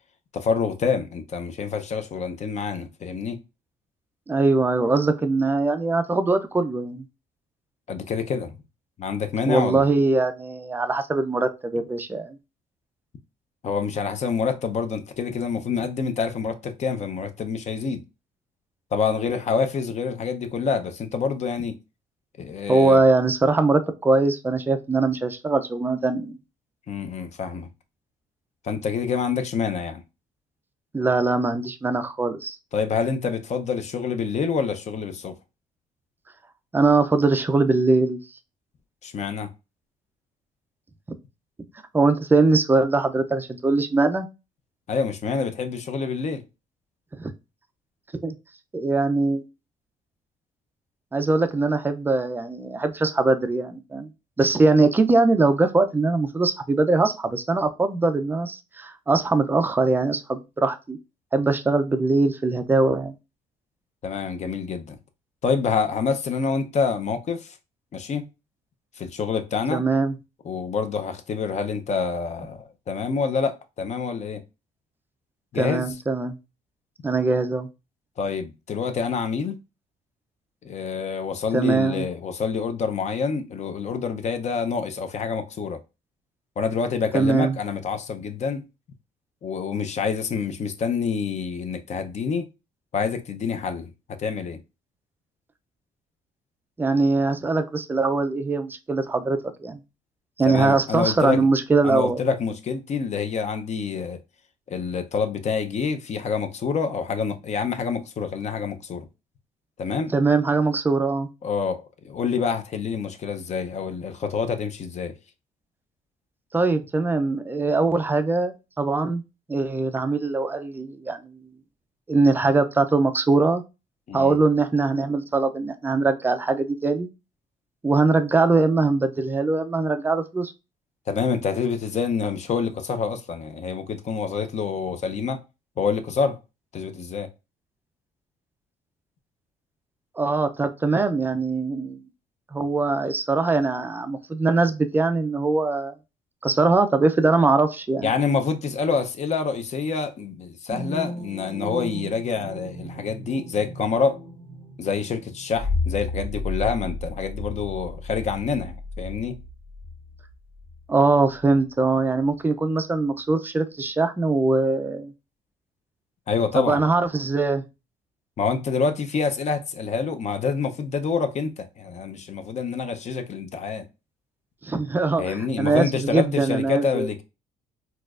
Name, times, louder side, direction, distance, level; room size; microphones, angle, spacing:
voice 1, 0.3-3.4 7.9-8.6 9.0-9.9 13.6-18.0 18.9-21.8 22.4-23.0 26.9-27.7 28.6-30.0 32.7-35.4 39.0-39.5 44.9-46.4 64.0-65.0 65.4-67.6 67.9-68.3 69.0-69.8 70.4-74.4 75.5-75.9 78.2-79.6 80.6-85.8 86.6-88.6 89.4-92.5 92.9-93.9 94.2-94.6 100.4-101.5 101.8-104.2 104.7-109.0 109.8-110.1 111.4-115.1 124.1-124.4 131.1-135.4 135.8-136.4 136.7-137.3 148.0-154.2 154.8-159.4 166.3-166.8 168.4-173.9 175.2-177.2, left 5 dB, 40° left, 0.6 m, -27 dB
voice 2, 4.3-7.0 9.5-12.4 22.7-26.3 30.9-32.6 36.7-38.2 41.9-44.3 47.2-47.3 48.2-48.3 48.7-49.5 51.1-54.1 54.4-61.0 61.3-63.1 69.7-70.1 75.6-76.4 77.0-77.7 81.5-82.1 87.1-87.6 96.8-99.8 100.4-102.2 110.1-111.3 116.5-119.2 119.5-121.4 122.1-123.6 124.1-127.1 127.8-130.5 140.2-142.0 142.5-145.9 146.4-148.1 160.9-165.1 166.6-167.6 174.6-177.1, right 3 dB, 10° right, 0.4 m, -22 dB
sound 1, 150.7-161.1 161.5-161.6, left 2 dB, 10° left, 0.8 m, -33 dB
4.3 x 2.4 x 2.4 m
cardioid pair, 115°, 17 cm